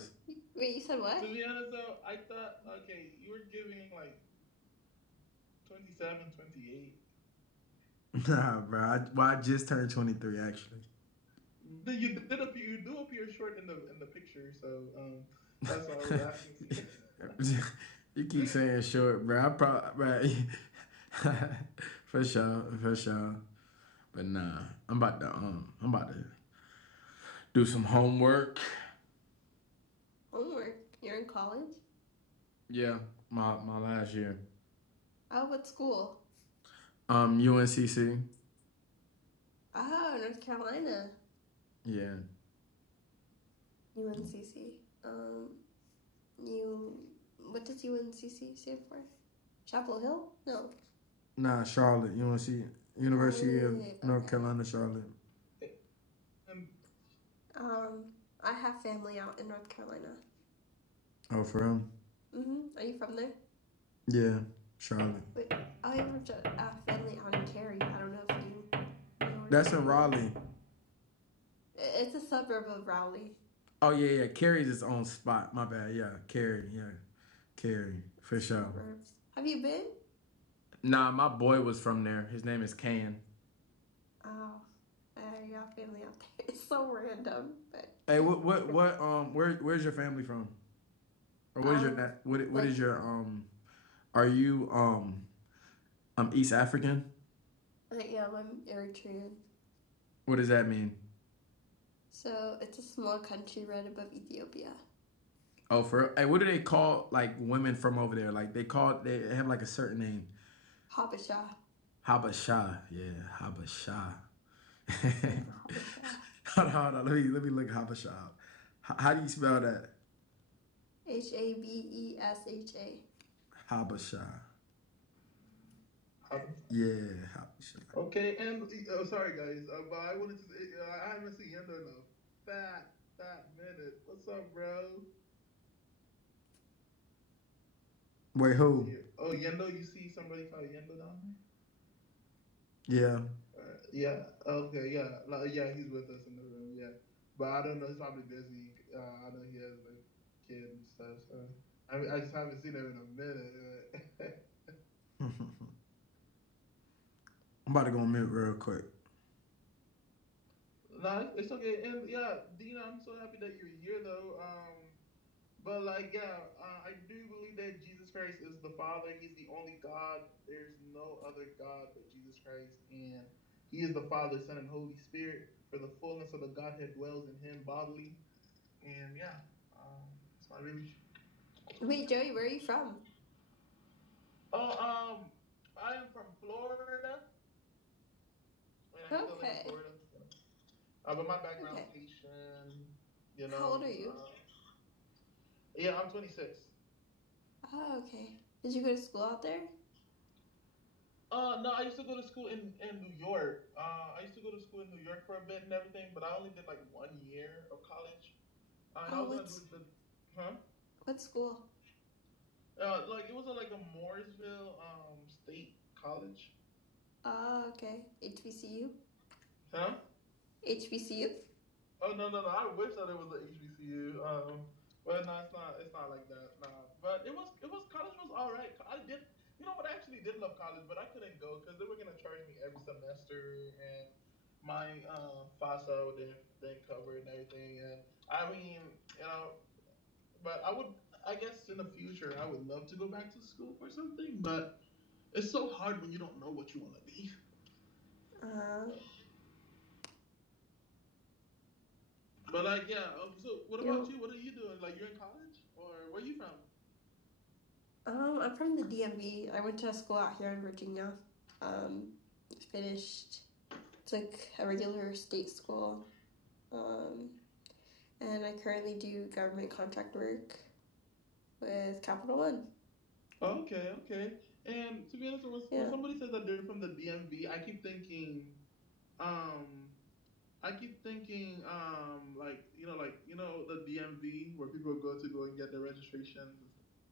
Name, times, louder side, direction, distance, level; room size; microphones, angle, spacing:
voice 1, 0.3-1.3 30.3-31.7 35.3-36.2 39.7-41.1 43.9-44.7 45.0-45.6 46.4-47.1 47.4-49.1 49.7-50.7 53.1-54.4 57.5-58.1 58.4-60.2 62.3-63.4 65.3-65.5 65.8-68.7 69.2-70.1 71.7-73.3 78.6-79.0 79.3-80.0 84.2-84.6 85.2-87.9 88.7-88.8 91.6-92.0 92.5-92.7 97.9-99.4 102.1-104.8 110.9-111.5 115.2-116.2 121.1-123.0 181.8-183.0 189.1-189.7 191.7-191.8 193.5-194.1 197.6-198.3 198.6-199.7 209.1-209.6 211.1-211.6 217.2-218.9 220.6-221.3 248.3-249.0 253.8-254.1 258.0-261.2 261.6-262.1 262.7-263.4 264.1-266.0 266.7-267.3 268.2-270.7 271.6-272.7 275.7-276.0, left 3 dB, 45° left, 1.1 m, -39 dB
voice 2, 1.2-4.1 5.7-6.9 11.6-15.3 15.7-17.6 18.3-18.6 56.5-56.7 126.3-126.6 127.9-132.0 132.5-132.8 133.2-135.0 138.9-141.3 143.5-146.9 147.4-150.0 150.5-151.5 151.9-153.9 154.2-154.3 160.9-164.9 165.6-170.2 170.5-173.3 173.7-175.4 175.7-178.1 178.8-179.4 179.8-180.2 180.5-181.0 181.7-181.8 184.5-185.3 185.8-187.2 188.9-190.3 191.0-192.9 193.3-194.7 195.7-196.5 201.3-208.1 208.9-209.8 210.3-210.6 212.8-215.7 216.0-216.5 219.7-220.0 222.0-224.6 225.1-229.2 229.6-234.1 234.6-238.0 238.3-239.5 240.4-240.9 241.2-244.6 245.3-247.4 248.9-249.2 252.4-255.5 255.8-256.6 263.7-263.8 273.4-274.3 274.6-278.5 279.2-279.9 280.6-286.8, left 3 dB, 25° left, 2.2 m, -43 dB
voice 3, 8.1-10.8 15.6-15.7 16.1-16.2 16.7-16.8 17.2-23.4 24.1-26.3 27.0-28.9 32.7-34.4 36.7-38.3 41.8-42.3 44.1-44.3 51.4-52.7 53.0-55.1 61.3-61.9 64.1-64.5 64.8-65.2 69.5-70.3 73.8-77.0 77.6-78.8 80.8-83.2 88.1-90.5 91.6-93.5 94.1-95.2 96.2-97.0 100.3-101.0 105.7-110.2 112.0-114.2 114.9-115.4 115.7-118.6 118.8-119.9 123.7-124.4 126.7-127.7 138.3-138.9 142.9-143.3 155.2-155.5 157.7-158.8, left 4 dB, 75° left, 0.7 m, -31 dB
Tools, 65.0-65.2 65.5-70.6, right 3 dB, 40° right, 0.9 m, -38 dB
8.7 x 7.1 x 5.5 m
head